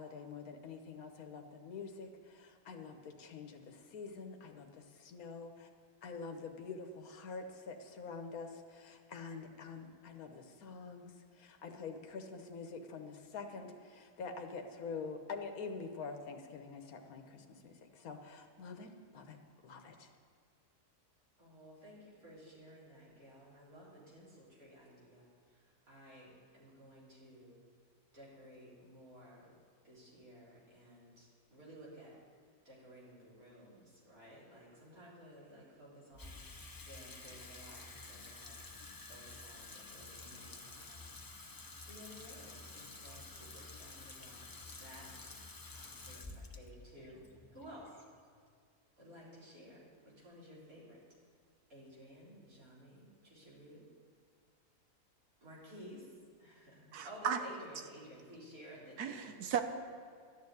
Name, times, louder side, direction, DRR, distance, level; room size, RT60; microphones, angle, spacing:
voice 1, 0.0-5.7 6.0-19.4 19.6-20.1, left 4 dB, 70° left, 5 dB, 1.5 m, -46 dB
voice 2, 21.4-27.6 28.1-29.5 29.8-32.1 32.6-38.8 39.1-41.2 41.9-44.4 44.7-45.3 45.7-47.2 47.5-47.9 49.0-51.0 51.7-53.8 55.4-56.1 56.4-59.3, equal, 70° right, -7 dB, 4.4 m, -55 dB
Water tap faucet / Sink (filling or washing), 36.1-48.5, left 3 dB, 30° left, 0.3 m, -51 dB
voice 3, 56.9-57.4 59.0-59.6, right 8 dB, 85° right, 8 dB, 1.4 m, -35 dB
13.0 x 6.8 x 9.7 m, 2.1 s
omnidirectional pair, 1.6 m